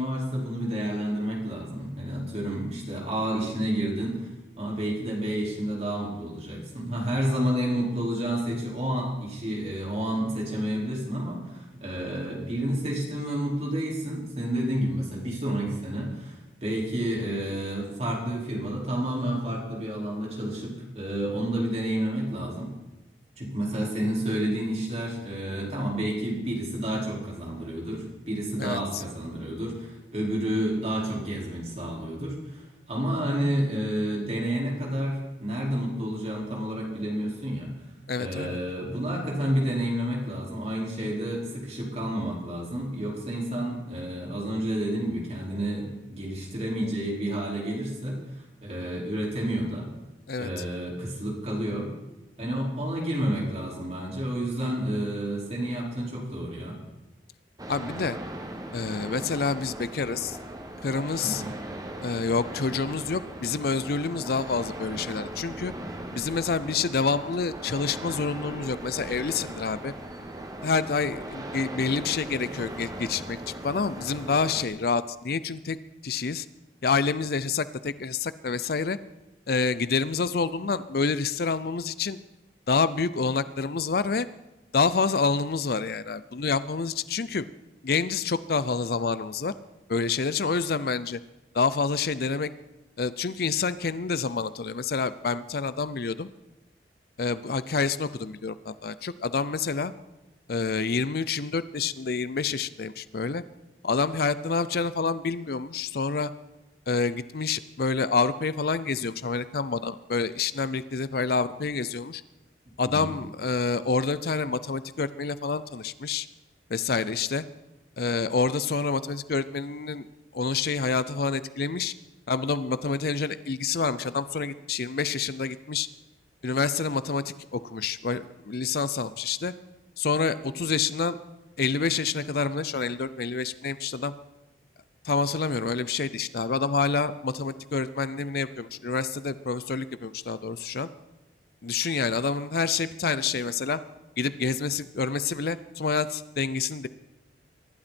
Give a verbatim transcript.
varsa bunu bir değerlendirmek lazım. Yani atıyorum işte A işine girdin ama belki de B işinde daha mutlu olacaksın. Ha, her zaman en mutlu olacağın seçi o an işi e, o an seçemeyebilirsin ama e, birini seçtin ve mutlu değilsin. Senin dediğin gibi mesela bir sonraki sene belki e, farklı bir firmada tamamen farklı bir alanda çalışıp e, onu da bir deneyimlemek lazım. Çünkü mesela senin söylediğin işler e, tamam belki birisi daha çok kazandırıyordur, birisi daha evet. az kazandırıyordur, öbürü daha çok gezmeni sağlıyordur. Ama hani e, deneyene kadar nerede mutlu olacağını tam olarak bilemiyorsun ya. Evet. E, bunu hakikaten bir deneyimlemek lazım. Aynı şeyde sıkışıp kalmamak lazım. Yoksa insan e, az önce dediğim gibi kendini geliştiremeyeceği bir hale gelirse e, üretemiyor da. Evet. E, kısılıp kalıyor. Yani ona girmemek lazım bence. O yüzden e, senin yaptığın çok doğru ya. Abi bir de e, mesela biz bekarız. Karımız e, yok, çocuğumuz yok. Bizim özgürlüğümüz daha fazla böyle şeyler. Çünkü bizim mesela bir işte devamlı çalışma zorunluluğumuz yok. Mesela evlisindir abi. Her ay belli bir şey gerekiyor geçirmek için bana ama bizim daha şey rahat. Niye? Çünkü tek kişiyiz. Ya ailemizle yaşasak da tek yaşasak da vesaire e, giderimiz az olduğundan böyle riskler almamız için daha büyük olanaklarımız var ve daha fazla alanımız var yani abi. Bunu yapmamız için çünkü genciz, çok daha fazla zamanımız var böyle şeyler için. O yüzden bence daha fazla şey denemek e, çünkü insan kendini de zamana tanıyor. Mesela ben bir tane adam biliyordum. E, hikayesini okudum biliyorum daha çok. Adam mesela yirmi üç yirmi dört yaşında, yirmi beş yaşındaymış böyle. Adam hayatta ne yapacağını falan bilmiyormuş. Sonra e, gitmiş böyle Avrupa'yı falan geziyormuş. Amerikan bir adam. Böyle işinden birlikte de böyle Avrupa'yı geziyormuş. Adam e, orada bir tane matematik öğretmeniyle falan tanışmış vesaire işte. E, orada sonra matematik öğretmeninin onun şeyi hayatı falan etkilemiş. Yani buna matematik üzerine ilgisi varmış. Adam sonra gitmiş, yirmi beş yaşında gitmiş. Üniversitede matematik okumuş. Lisans almış işte. Sonra otuz yaşından elli beş yaşına kadar mı ne? Şu an elli dört elli beş mi neymiş adam? Tam hatırlamıyorum. Öyle bir şeydi işte abi. Adam hala matematik öğretmenliği mi ne yapıyormuş? Üniversitede profesörlük yapıyormuş daha doğrusu şu an. Düşün yani adamın her şey bir tane şey mesela. Gidip gezmesi, görmesi bile tüm hayat dengesini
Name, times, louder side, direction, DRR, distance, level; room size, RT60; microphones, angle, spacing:
voice 1, 0.0-4.3 4.6-22.7 23.4-37.7 38.2-49.9 50.4-51.9 52.4-56.8 61.2-61.5 112.8-113.1, right 1 dB, 35° right, -2 dB, 5.0 m, -30 dB
voice 2, 28.6-29.0 38.1-38.6 50.3-50.6 57.7-58.2 58.7-60.4 60.8-61.4 62.0-65.7 66.1-69.9 70.6-75.8 76.0-76.5 76.8-79.0 79.5-82.2 82.7-84.3 84.7-87.5 87.8-89.5 89.9-91.2 91.5-92.5 93.0-96.3 97.2-99.9 100.5-103.4 103.8-106.3 106.9-112.2 112.8-116.3 116.7-117.4 118.0-120.1 120.3-121.9 122.3-125.9 126.4-129.5 130.0-131.2 131.6-134.1 135.0-140.9 141.6-143.8 144.2-146.9, left 4 dB, 55° left, 16 dB, 0.5 m, -28 dB
sound 1, 57.6-74.6, right 1 dB, 20° right, 1.5 m, -39 dB
24.0 x 11.5 x 4.4 m, 1.0 s
head